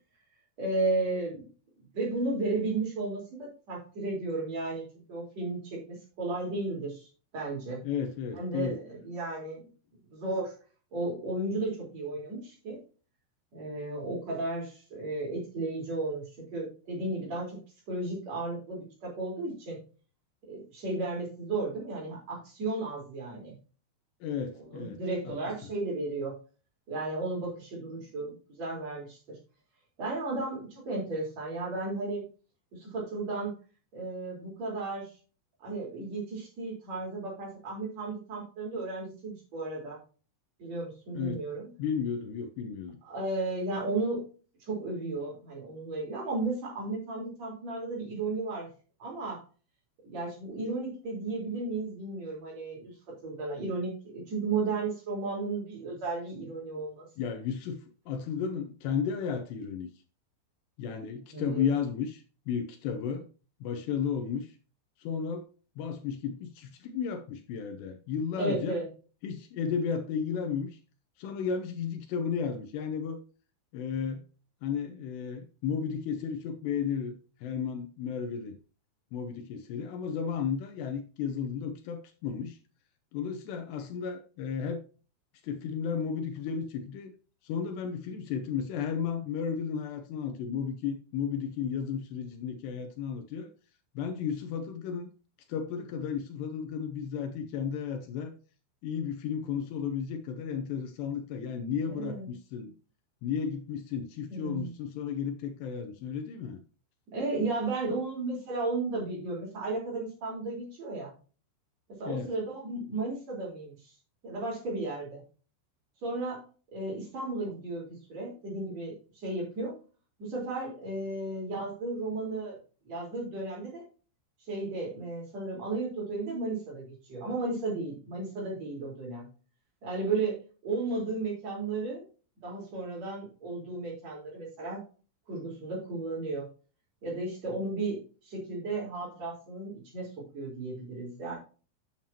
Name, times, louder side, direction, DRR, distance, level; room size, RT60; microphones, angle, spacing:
voice 1, 0.6-1.4 1.9-4.8 5.1-7.1 7.3-7.8 8.3-9.6 10.1-10.5 10.9-12.8 13.5-17.6 17.9-19.8 20.5-23.5 24.7-26.3 26.9-29.4 30.0-32.2 32.7-33.5 33.9-35.1 35.6-40.0 40.6-41.7 43.0-44.2 44.6-48.7 49.0-49.4 50.0-57.1 61.3-61.7 68.4-68.9 102.0-102.3 104.3-104.7 107.1-111.1 111.9-113.9 114.2-115.2 116.0-116.4 116.7-119.7 120.2-122.6 122.9-123.8 124.4-129.2 129.8-130.4 130.6-132.0 132.4-134.8 135.3-136.5 137.0-141.4, right 3 dB, 35° right, -3 dB, 4.8 m, -34 dB
voice 2, 7.8-8.8 24.2-25.0 25.2-25.4 25.6-25.7 27.9-28.3 41.2-41.4 41.8-43.0 54.3-54.5 57.2-59.9 60.8-63.3 63.6-64.6 65.0-65.5 65.8-68.8 69.2-70.8 71.2-73.2 73.7-74.2 74.6-78.6 79.1-82.6 83.1-84.8 85.4-87.1 87.4-93.5 94.0-95.1 95.5-98.3 98.8-102.7 103.2-106.6 112.0-112.3, left 7 dB, 80° left, 7 dB, 2.6 m, -33 dB
9.1 x 8.9 x 2.8 m, 0.36 s
omnidirectional pair, 5.6 m